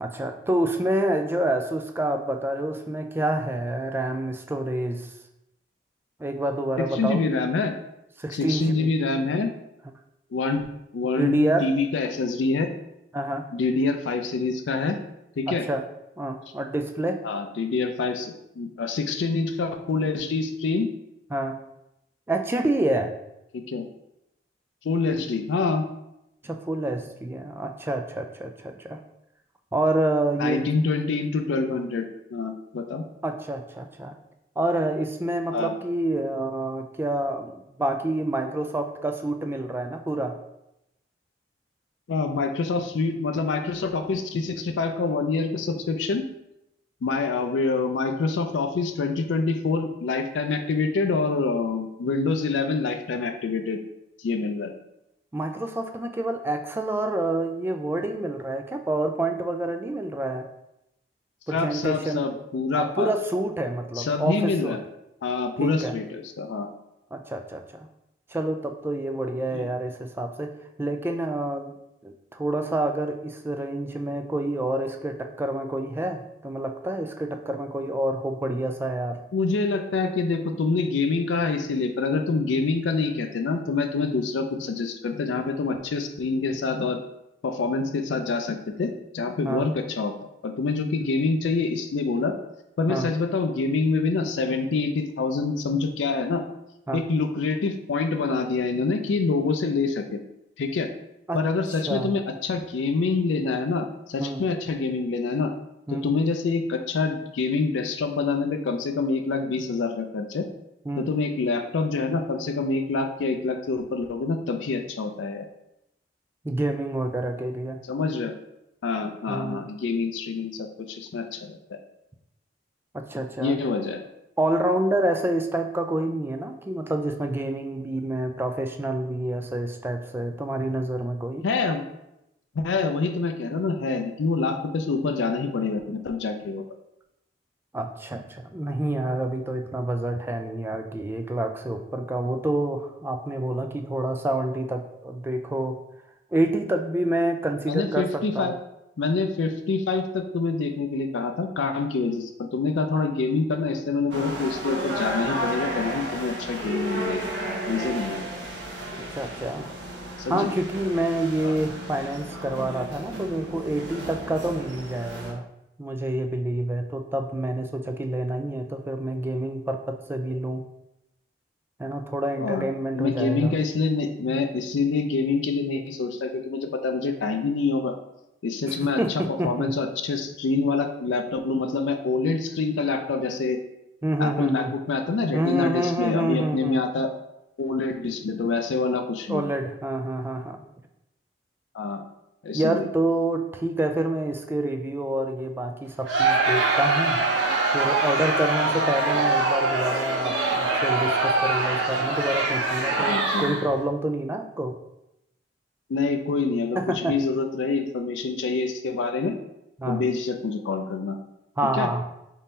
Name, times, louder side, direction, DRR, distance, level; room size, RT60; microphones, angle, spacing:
voice 1, 0.0-5.1 6.2-7.2 8.2-8.9 11.2-11.7 13.1-13.5 15.5-15.8 16.2-17.2 21.3-21.6 22.3-23.1 26.4-29.0 29.7-30.7 33.2-34.2 34.6-40.4 55.3-60.5 61.5-62.3 62.7-64.8 65.6-66.0 67.1-67.9 68.3-70.5 70.8-71.7 72.0-79.2 89.4-89.7 92.9-93.1 96.9-97.0 101.3-101.4 101.7-102.2 104.2-104.4 105.9-106.1 110.9-111.1 116.4-117.8 119.3-119.7 122.9-123.6 124.4-131.4 137.7-145.8 146.3-148.5 159.1-159.7 160.3-165.4 165.8-170.7 171.8-173.5 178.7-179.7 184.0-184.7 185.3-186.8 189.3-190.6 192.5-197.2 197.7-204.8 206.7-207.2 209.8-210.0 211.6-212.0, right 1 dB, 10° right, 5 dB, 0.3 m, -28 dB
voice 2, 6.9-7.7 8.3-9.5 10.3-10.7 10.9-12.7 13.5-15.0 15.4-15.6 17.2-20.9 23.5-23.9 24.8-25.8 30.4-32.0 32.3-33.0 35.5-35.7 42.1-46.2 47.0-53.8 54.2-54.7 61.5-63.1 64.0-64.8 65.2-66.7 69.5-69.7 79.3-87.0 87.4-90.1 90.4-92.3 92.8-96.4 96.9-100.2 100.6-100.9 101.3-105.5 105.9-110.5 111.0-115.5 117.9-118.4 118.8-121.8 123.4-124.0 131.4-131.8 132.6-136.6 147.7-148.5 149.0-157.2 157.7-158.3 160.2-160.5 161.4-161.6 172.4-172.7 172.9-178.0 178.4-183.6 184.2-187.1 187.6-189.4 191.7-192.1 192.4-192.8 202.9-203.6 205.9-209.4 209.9-211.2 211.7-211.9, left 4 dB, 80° left, 6 dB, 0.4 m, -26 dB
Los Angeles Union Station, 154.1-165.3, equal, 65° right, 0.7 m, -33 dB
Crowd, 196.1-203.8, right 3 dB, 90° right, 0.9 m, -23 dB
3.7 x 2.6 x 4.1 m, 0.85 s
head